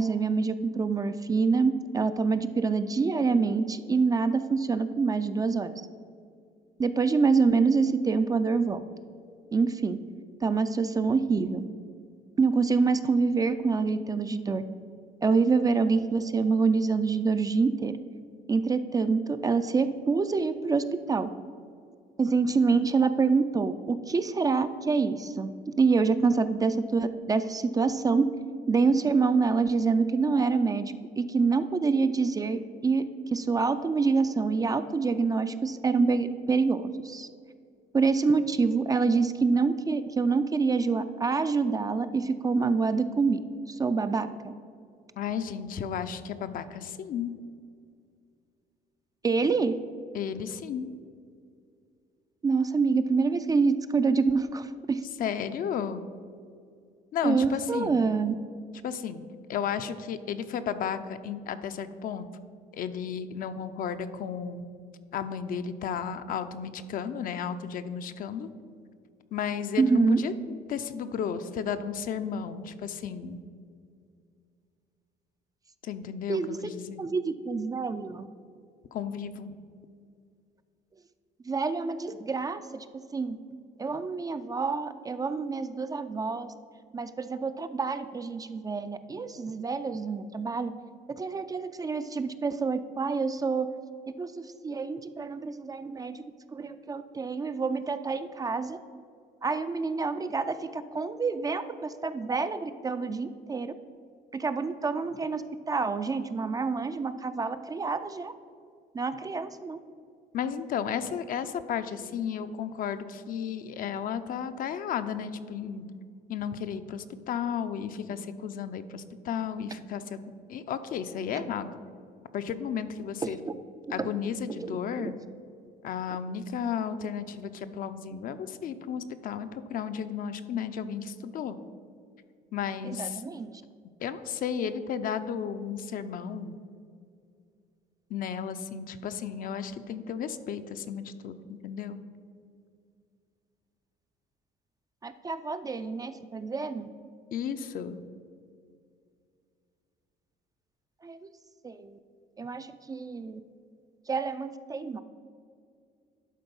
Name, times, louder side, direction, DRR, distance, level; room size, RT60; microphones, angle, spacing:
voice 1, 0.0-5.7 6.8-8.8 9.5-10.0 10.4-11.7 12.4-14.6 15.2-18.0 18.5-21.3 22.2-25.5 25.8-28.3 28.7-33.0 33.3-37.3 37.9-43.4 43.7-44.5 49.2-49.8 52.4-55.0 57.2-58.3 69.8-70.2 76.3-76.6 77.0-78.3 81.4-82.9 83.1-83.4 83.8-86.5 86.9-90.7 91.1-93.7 94.1-96.2 96.5-98.8 99.4-103.7 104.3-108.3 108.9-109.8 123.2-123.5 123.9-124.1 124.5-125.1 132.8-133.5 145.0-146.9 151.0-151.2 151.6-152.0 152.4-153.4 154.1-155.0, right 4 dB, 20° right, 10 dB, 0.3 m, -26 dB
voice 2, 45.2-47.3 50.1-50.9 55.2-56.0 57.1-58.0 58.8-62.3 62.7-64.6 65.1-68.5 69.3-73.4 75.8-77.0 78.9-79.5 110.3-115.8 116.3-120.2 120.5-121.7 122.3-123.4 123.9-125.2 125.8-131.6 132.5-133.2 134.0-136.6 138.1-142.0 147.3-148.0, left 7 dB, 55° left, 10 dB, 0.5 m, -33 dB
11.0 x 3.9 x 5.4 m, 2.3 s
cardioid pair, 110°, 17 cm